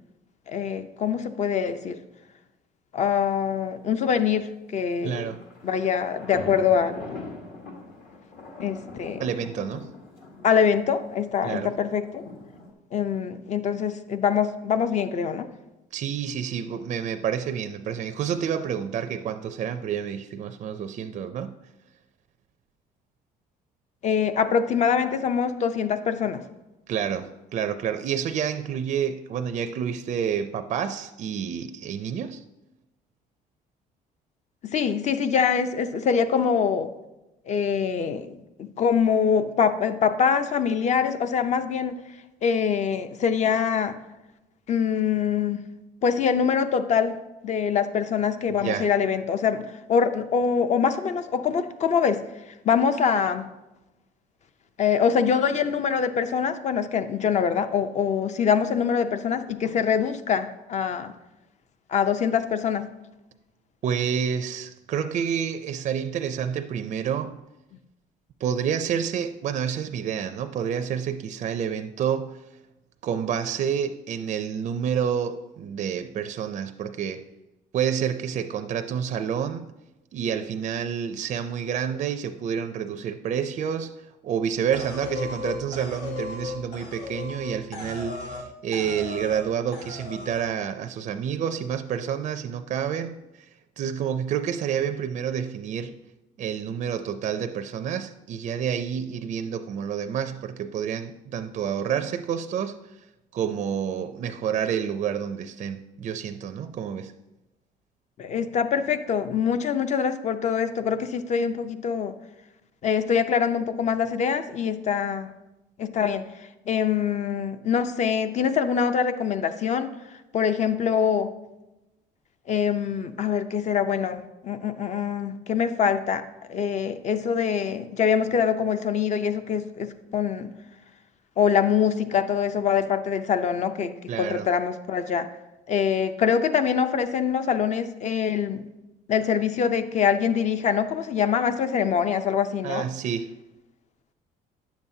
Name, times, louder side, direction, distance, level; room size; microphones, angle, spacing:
voice 1, 0.5-2.0 2.9-5.3 5.6-7.0 8.6-9.2 10.4-12.2 12.9-15.5 24.0-26.4 34.6-36.9 37.5-41.9 42.4-44.0 44.7-45.6 46.0-47.2 47.4-49.6 49.9-52.2 52.6-53.4 54.8-61.1 61.9-62.9 108.2-112.1 112.8-115.3 115.8-116.2 116.7-119.9 120.3-121.3 122.5-126.2 126.5-130.5 131.4-135.3 135.7-138.6 139.1-142.9, left 7 dB, 45° left, 0.6 m, -24 dB
voice 2, 5.0-5.4 9.2-9.9 11.4-11.7 15.9-21.5 26.9-32.4 48.6-48.9 63.8-67.4 68.4-72.5 73.0-77.3 77.7-79.7 80.1-93.5 93.8-96.0 96.4-103.0 103.3-107.1 134.1-134.5 142.6-143.4, right 8 dB, 45° right, 0.4 m, -29 dB
thunder - rain - lightning, 5.1-12.7, left 3 dB, 60° left, 1.6 m, -42 dB
sound 1, 84.7-88.5 88.7-89.4 89.7-90.4, left 4 dB, 90° left, 1.5 m, -36 dB
10.0 x 7.0 x 2.7 m
cardioid pair, 110°, 17 cm